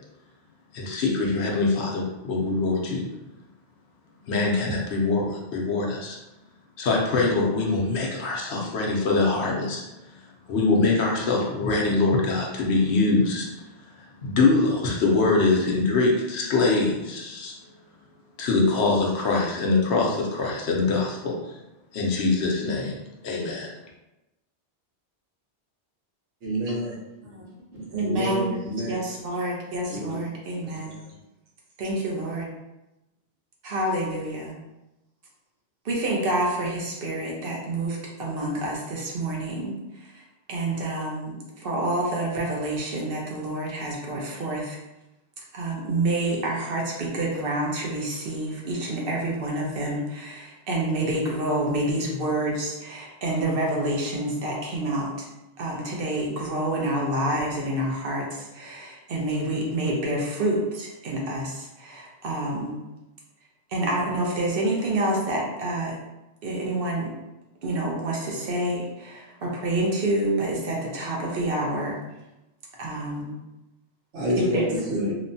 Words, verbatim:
In secret, your Heavenly Father will reward you. Man cannot reward, reward us. So I pray, Lord, we will make ourselves ready for the harvest. We will make ourselves ready, Lord God, to be used. Doulos, the word is in Greek, slaves to the cause of Christ and the cross of Christ and the gospel. In Jesus' name, amen. Amen. Amen. Yes, Lord. Yes, Lord. Amen. Thank you, Lord. Hallelujah. We thank God for his spirit that moved among us this morning, and um, for all the revelation that the Lord has brought forth. Um, may our hearts be good ground to receive each and every one of them, and may they grow. May these words and the revelations that came out um, today grow in our lives and in our hearts, and may we may it bear fruit in us. Um, and I don't know if there's anything else that uh, anyone you know wants to say or pray into, but it's at the top of the hour. Um, I just want to say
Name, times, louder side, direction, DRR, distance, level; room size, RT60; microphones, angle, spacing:
voice 1, 0.7-3.1 4.3-6.2 6.8-9.8 10.5-13.5 14.2-17.5 18.4-21.5 21.9-23.0 23.2-23.7, left 3 dB, 70° left, -1 dB, 0.9 m, -23 dB
voice 2, 26.4-27.4 27.8-29.0 29.9-30.1 30.6-31.0 74.1-75.2, equal, 85° right, -4 dB, 1.1 m, -29 dB
voice 3, 27.9-28.6 28.9-31.0 31.8-32.5 33.6-34.5 35.8-40.2 40.5-44.8 45.5-55.3 55.6-62.8 63.7-65.9 66.4-67.1 67.6-72.0 72.8-73.4 74.4-74.7, right 1 dB, 60° right, -2 dB, 0.8 m, -28 dB
3.0 x 2.1 x 2.6 m, 0.99 s
omnidirectional pair, 1.2 m